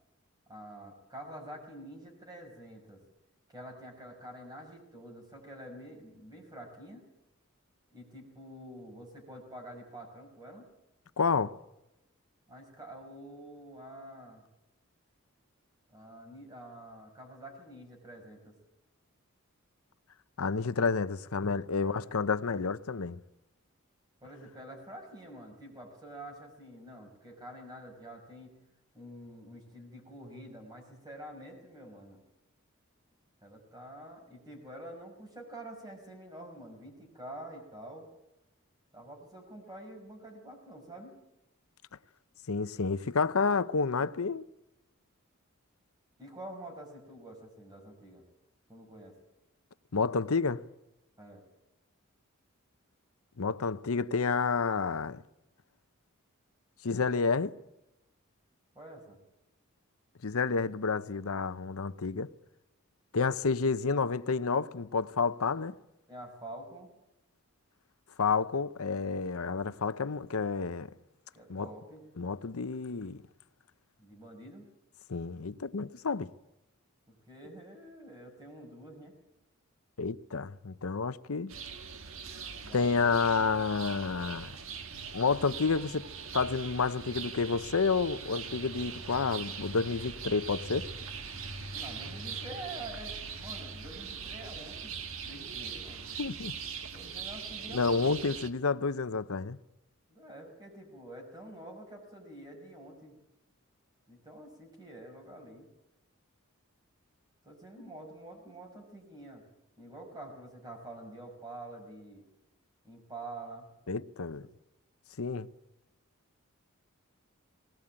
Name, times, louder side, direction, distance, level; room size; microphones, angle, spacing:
voice 1, 0.5-3.0 3.5-7.0 7.9-10.6 12.5-14.4 15.9-18.5 21.8-22.1 24.2-28.5 28.9-32.2 33.4-38.1 38.9-41.2 46.2-48.2 48.7-49.1 51.2-51.4 58.7-59.2 66.1-66.9 71.3-72.0 74.0-74.7 77.1-79.1 82.5-83.5 91.7-95.0 95.2-96.1 96.9-98.3 100.1-103.2 104.1-105.7 107.4-109.4 109.8-112.2 112.8-113.7, right 1 dB, 20° right, 5.7 m, -47 dB
voice 2, 11.2-11.5 20.4-23.2 42.5-44.4 49.9-50.6 53.4-55.2 56.8-57.5 60.2-62.3 63.1-65.7 68.2-70.9 71.5-71.7 72.2-73.2 75.1-76.3 80.0-81.5 82.7-84.5 85.1-86.1 86.3-90.9 96.2-96.5 97.7-99.6 113.9-114.5 115.2-115.5, left 4 dB, 85° left, 0.8 m, -30 dB
sound 1, 81.5-98.5, right 6 dB, 65° right, 1.5 m, -41 dB
20.0 x 19.5 x 8.9 m
head